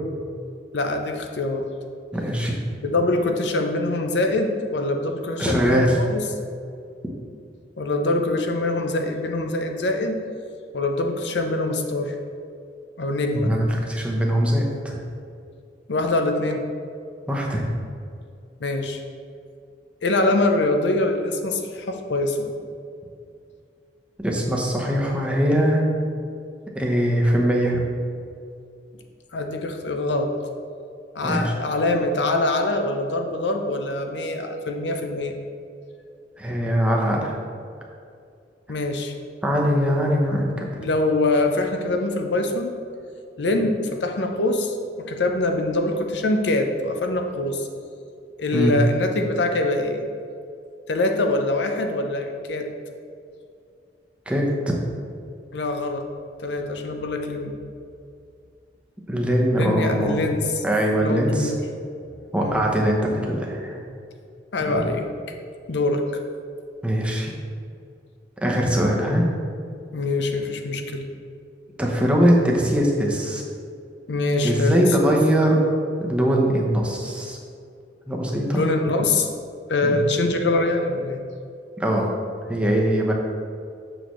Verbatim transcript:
لا، اديك اختيارات. ماشي. بدبل كوتيشن بينهم زائد، ولا بدبل كوتيشن بينهم شغال. ناقص، ولا بدبل كوتيشن بينهم زائد بينهم زائد زائد، ولا بدبل كوتيشن بينهم ستار او نجمة؟ دبل كوتيشن بينهم زائد. واحدة ولا اتنين؟ واحدة. ماشي. ايه العلامة الرياضية للاسم الصحيحة في بايثون؟ الاسم الصحيحة هي إيه في المية. هديك اختيار. غلط. ع- علامة على على، ولا ضرب ضرب، ولا مية في المية في المية؟ هي على على ماشي. علي علي معاك. لو في احنا كتبنا في البايثون لين، فتحنا قوس وكتبنا بين دبل كوتيشن كات وقفلنا القوس، ال- مم. الناتج بتاعك هيبقى ايه؟ تلاتة ولا واحد ولا كات؟ كات. لا غلط، تلاتة، عشان بقول لك لين. لين لين يعني اه اللينس ايوه اللي هو اللينس. الطول. وقعتني انت في ال- ايوه عليك. دورك. ماشي. آخر سؤال ها. ماشي، مفيش مشكلة. طب في لغة ال سي إس إس ماشي. ازاي فارس. تغير لون النص؟ حاجة بسيطة. لون النص. مم. تشينج كلر يعني ولا ايه؟ اه هي ايه هي بقى؟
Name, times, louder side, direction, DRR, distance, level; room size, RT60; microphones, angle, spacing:
voice 1, 0.7-1.7 2.8-6.2 7.8-10.2 10.7-12.2 13.0-13.5 15.9-16.6 18.6-19.0 20.0-22.5 29.3-30.3 31.1-35.3 38.7-39.1 40.8-42.8 43.4-47.7 48.4-50.0 50.9-52.7 55.5-56.0 56.4-57.5 59.6-60.6 61.0-61.6 62.4-62.6 64.5-65.1 65.7-66.0 69.9-71.1 74.1-75.2 78.5-79.3 79.7-81.2, left 2 dB, 75° left, 4 dB, 0.7 m, -24 dB
voice 2, 2.1-2.5 5.4-6.0 13.3-14.6 17.3-17.6 24.2-25.8 26.7-27.8 31.2-31.5 36.4-37.3 39.4-40.7 48.5-48.7 54.3-54.5 59.1-60.3 60.6-61.5 62.3-63.8 64.7-64.8 66.8-67.3 68.4-69.3 71.8-73.4 74.4-75.7 76.0-77.4 78.1-78.6 79.8-80.0 81.8-82.1 82.5-83.1, equal, 5° right, -2 dB, 0.8 m, -21 dB
6.8 x 6.3 x 3.1 m, 2.4 s
head